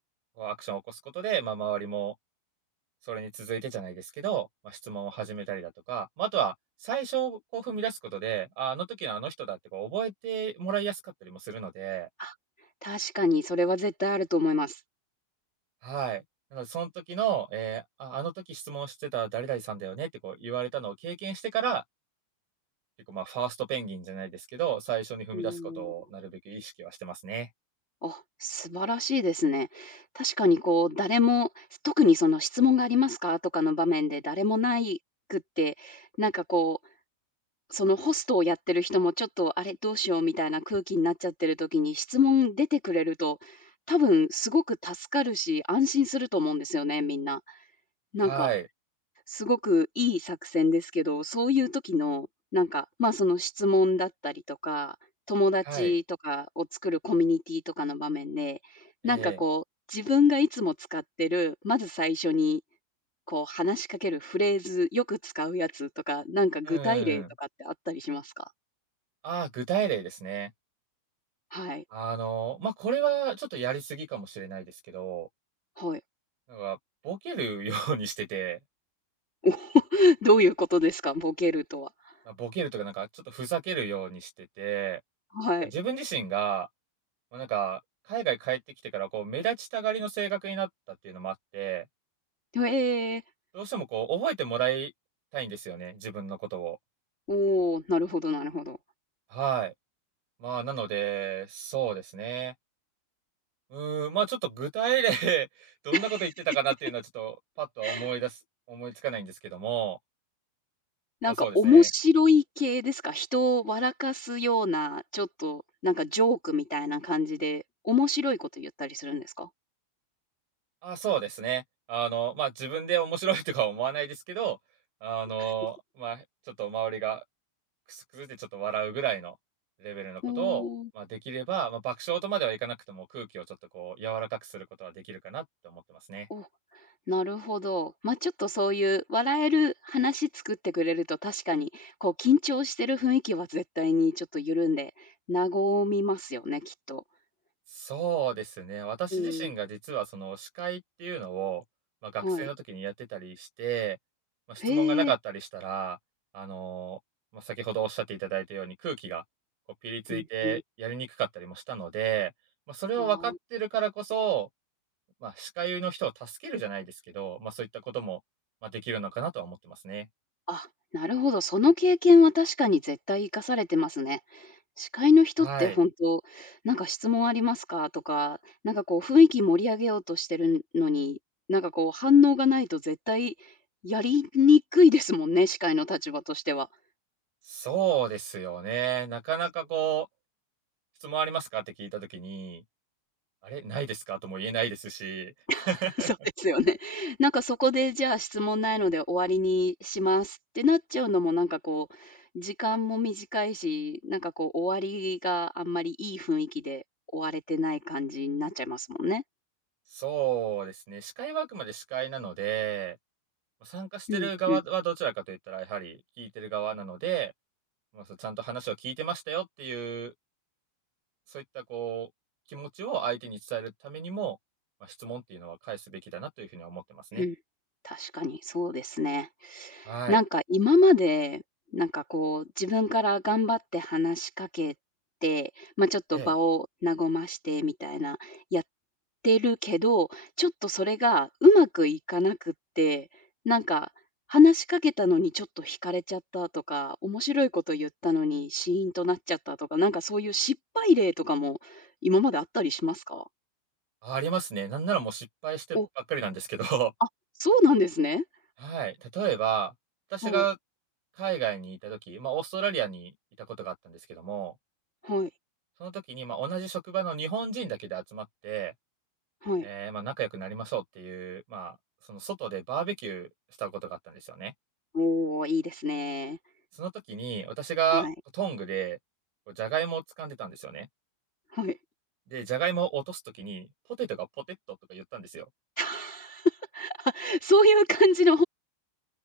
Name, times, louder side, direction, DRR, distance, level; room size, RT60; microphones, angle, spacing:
voice 1, 0.4-2.1 3.1-6.5 6.8-12.1 15.8-16.2 16.5-21.8 23.1-27.5 48.2-48.7 55.7-55.9 59.0-59.4 66.7-67.3 69.2-70.5 71.9-75.3 76.5-76.8 77.0-78.6 82.3-84.3 84.6-85.0 85.6-86.7 87.3-87.8 88.1-90.7 91.0-91.9 93.5-94.9 95.3-96.8 99.3-99.7 100.4-102.5 103.7-108.4 108.7-110.0 111.4-111.9 120.8-121.6 121.9-124.6 125.0-127.2 127.9-129.4 129.8-130.7 130.9-136.3 147.7-151.6 152.0-154.0 154.5-156.0 156.3-157.0 157.3-159.2 159.8-162.3 162.7-164.5 165.2-168.2 168.6-170.1 175.4-175.8 187.5-190.1 191.0-192.6 193.4-196.1 209.9-213.0 213.6-217.3 217.9-220.1 221.3-222.1 222.5-224.4 224.8-227.2 229.9-230.2 236.1-236.3 254.0-255.8 256.1-256.9 258.6-259.7 260.1-260.6 261.2-263.1 263.5-264.5 265.8-268.7 269.6-271.8 272.1-273.3 273.6-274.5 276.8-278.1 278.3-279.0 279.5-280.9 282.3-283.7 284.0-284.3 284.9-285.5, right 9 dB, 80° right, 8.0 m, -32 dB
voice 2, 12.8-14.8 25.3-25.9 28.0-35.0 35.3-36.8 37.7-47.6 48.1-48.5 49.3-52.3 52.5-54.9 55.3-58.6 59.0-59.6 59.9-62.6 63.3-67.2 67.6-68.4 71.5-71.8 75.8-76.0 79.4-81.9 85.3-85.7 92.5-93.2 97.3-98.8 105.9-106.3 107.8-108.1 111.2-119.5 125.4-125.5 130.2-130.9 136.3-136.5 137.1-147.0 149.1-149.5 152.2-152.5 154.6-155.1 160.1-160.6 163.0-163.1 170.5-170.7 170.9-178.4 178.6-181.2 181.5-183.5 183.8-186.7 195.5-195.7 196.0-206.8 207.1-209.2 214.1-214.6 227.1-227.3 227.8-231.4 231.7-234.7 235.2-238.6 239.2-243.1 243.4-243.9 244.3-253.2 255.7-255.9 257.4-258.2 260.2-260.4 265.0-265.3 269.4-269.7 274.9-276.4 277.9-278.1 281.5-281.8 285.8-288.4, left 2 dB, 20° left, 1.9 m, -26 dB
open air
omnidirectional pair, 5.6 m